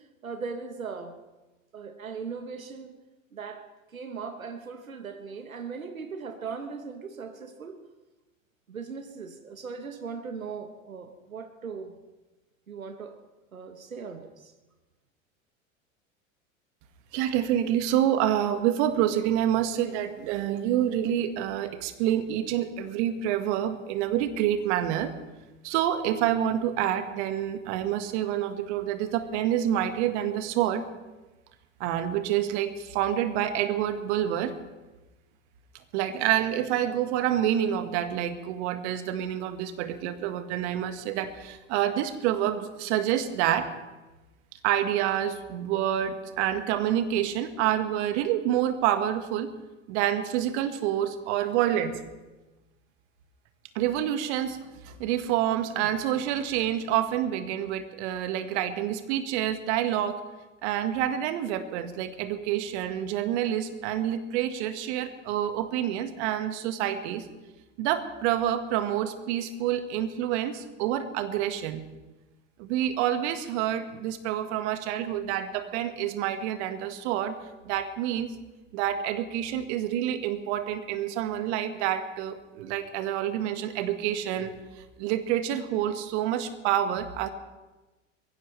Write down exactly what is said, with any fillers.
Uh, there is a, a an innovation that came up and fulfilled that need, and many people have turned this into successful businesses. So I just want to know uh, what to you want to uh, say on this. Yeah, definitely. So, uh, before proceeding, I must say that uh, you really uh, explain each and every proverb in a very great manner. So, if I want to add, then I must say one of the proverbs that is the pen is mightier than the sword, and which is like founded by Edward Bulwer. Like, and if I go for a meaning of that, like what is the meaning of this particular proverb, then I must say that uh, this proverb suggests that ideas, words, and communication are uh, really more powerful than physical force or violence. Revolutions, reforms, and social change often begin with uh, like writing speeches, dialogue, and rather than weapons like education, journalism, and literature share uh, opinions and societies. The proverb promotes peaceful influence over aggression. We always heard this proverb from our childhood that the pen is mightier than the sword. That means that education is really important in someone's life. That, uh, like as I already mentioned, education, literature holds so much power. Uh,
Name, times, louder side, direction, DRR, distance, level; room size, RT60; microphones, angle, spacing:
voice 1, 0.2-1.2 1.7-2.9 3.3-7.8 8.7-12.0 12.7-13.2 13.5-14.5, right 5 dB, 90° right, 8 dB, 1.3 m, -39 dB
voice 2, 17.1-25.1 25.6-30.8 31.8-34.5 35.9-43.7 44.6-49.5 49.9-52.0 53.7-54.6 54.8-60.2 60.6-67.3 67.8-71.9 72.6-77.3 77.6-78.3 78.7-87.3, right 11 dB, 55° right, 9 dB, 1.7 m, -27 dB
23.0 x 16.0 x 3.3 m, 1.1 s
hypercardioid pair, 85°, 40 cm